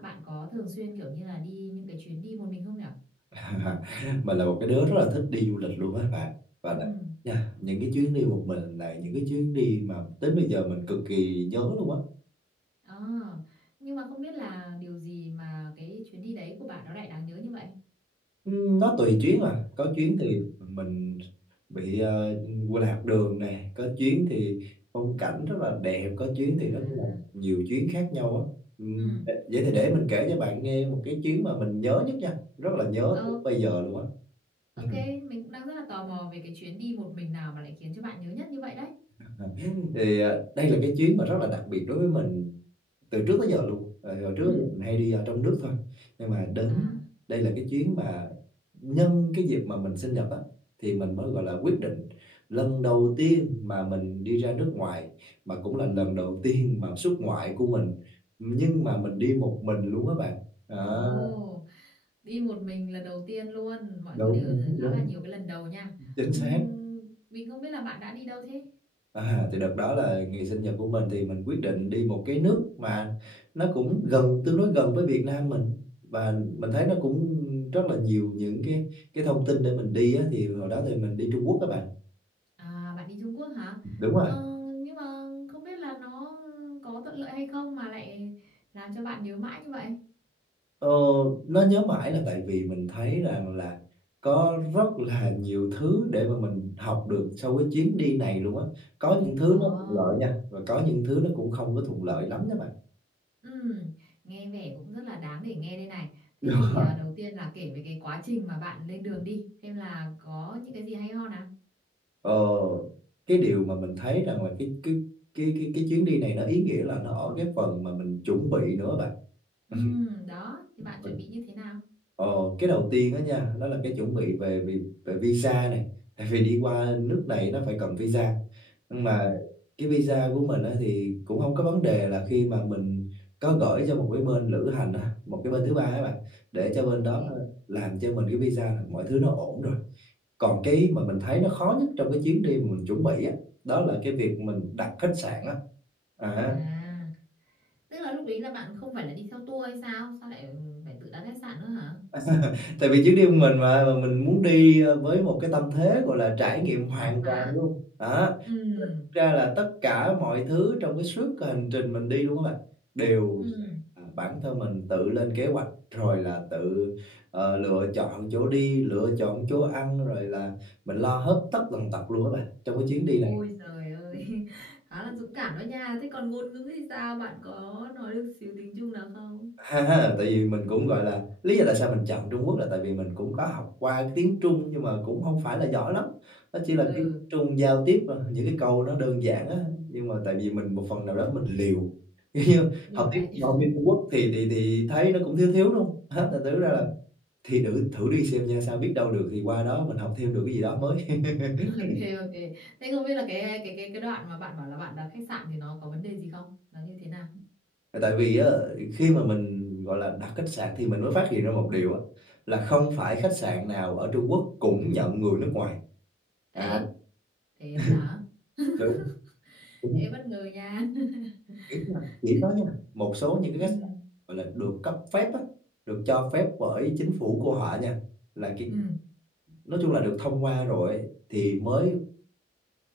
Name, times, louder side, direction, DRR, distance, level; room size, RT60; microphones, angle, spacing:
voice 1, 0.0-2.9 6.7-7.1 12.9-13.4 13.8-17.7 20.2-20.5 26.7-27.2 29.0-29.3 33.1-33.4 34.8-38.9 44.4-44.7 46.7-47.0 60.9-62.0 62.2-65.9 66.3-68.6 82.6-83.8 84.2-88.3 88.7-90.0 99.5-100.2 103.4-106.1 106.4-111.5 119.7-121.8 129.1-129.4 137.2-137.3 146.5-147.1 147.9-152.0 157.0-157.5 158.4-159.1 163.4-163.8 173.2-179.5 186.8-187.2 192.9-193.7 196.7-196.9 201.6-206.5 206.7-207.3 216.5-216.8 217.6-218.2 218.6-219.1 219.4-222.4 223.6-224.0 228.7-228.9, equal, 55° right, -3 dB, 1.5 m, -36 dB
voice 2, 3.3-6.3 6.6-6.8 7.2-12.0 18.4-21.2 21.7-27.1 27.3-28.4 28.8-33.2 33.4-34.0 34.8-35.0 39.4-42.5 43.1-45.7 46.2-47.0 47.3-48.3 48.8-50.4 50.8-57.9 58.4-60.4 60.7-61.3 64.1-65.0 66.2-66.6 69.1-75.7 76.1-78.8 79.1-81.9 84.0-84.3 90.8-93.7 94.2-98.7 99.0-102.7 106.4-106.9 112.2-112.9 113.3-115.0 115.3-119.1 119.7-119.8 121.0-121.1 122.2-125.8 126.2-128.3 128.9-129.5 129.8-133.0 133.4-136.2 136.5-137.4 137.7-139.7 140.4-143.3 143.6-145.5 146.2-146.5 152.1-157.7 158.0-158.3 158.8-158.9 159.1-162.6 163.0-163.4 164.0-165.6 165.9-173.3 179.6-187.0 187.3-191.9 192.3-196.8 197.4-202.0 207.9-212.0 212.5-215.8 216.5-216.8 217.7-217.9 218.8-218.9 219.8-220.0 221.7-223.7 224.3-225.4 225.9-227.9 228.4-228.7 229.7-231.0 231.3-232.0, equal, 25° right, 0 dB, 0.9 m, -26 dB
3.2 x 2.8 x 2.3 m, 0.37 s
head